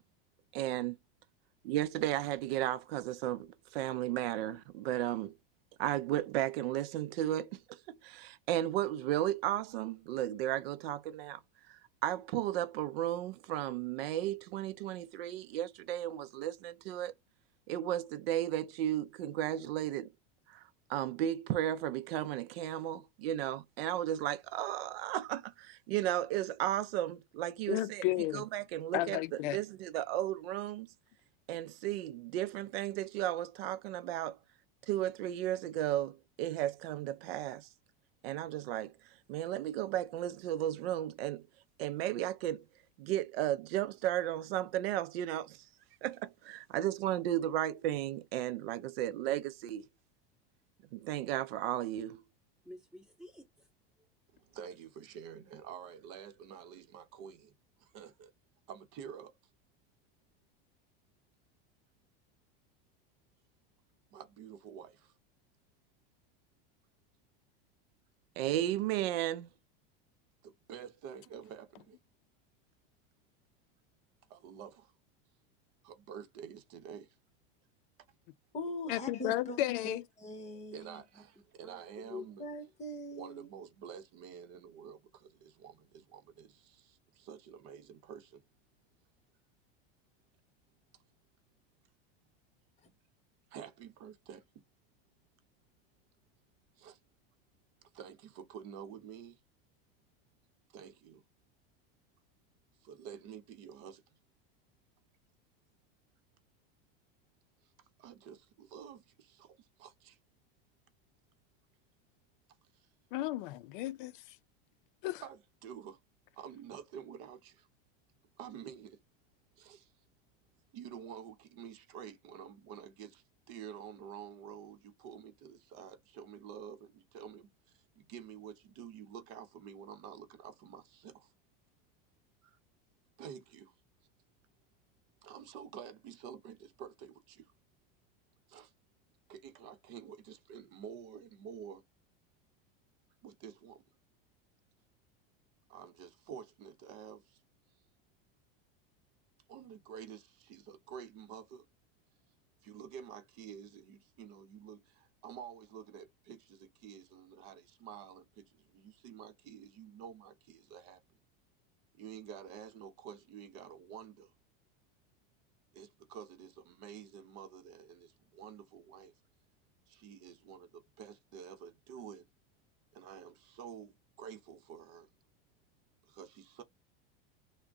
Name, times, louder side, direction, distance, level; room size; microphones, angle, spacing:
voice 1, 0.5-1.0 1.6-5.4 5.8-11.4 11.7-17.1 17.7-20.1 20.5-20.6 20.9-30.9 31.5-34.4 34.9-37.7 38.2-38.9 39.3-41.4 41.8-42.6 43.0-45.6 46.0-49.8 50.9-52.2 68.4-69.5, right 13 dB, 80° right, 0.5 m, -34 dB
voice 2, 27.7-28.4 28.9-29.6 78.9-80.0 113.1-114.1 115.0-115.2, left 15 dB, 65° left, 0.4 m, -33 dB
voice 3, 52.6-53.7 54.0-54.1 81.1-82.4, equal, ahead, 1.5 m, -55 dB
voice 4, 54.3-57.5 57.8-58.3 58.7-59.4 64.1-65.2 70.4-72.0 74.3-74.9 75.8-77.2 80.7-81.3 81.6-82.4 83.1-88.4 93.5-94.4 96.8-97.0 97.8-99.4 100.7-101.2 102.8-104.0 107.6-107.7 108.0-110.2 112.7-112.9 115.2-116.0 116.3-117.7 118.4-119.0 119.6-119.9 120.7-131.3 132.4-132.6 133.2-133.7 135.2-137.5 138.5-138.7 139.3-141.8 143.2-143.8 145.7-147.4 149.5-151.6 152.6-161.0 161.9-164.3 165.7-169.1 169.9-172.3 172.9-175.1 176.0-176.6, right 8 dB, 50° right, 0.8 m, -49 dB
voice 5, 78.5-81.0 82.1-83.5, left 1 dB, 20° left, 1.1 m, -42 dB
3.6 x 2.1 x 3.4 m
supercardioid pair, 140°, 30 cm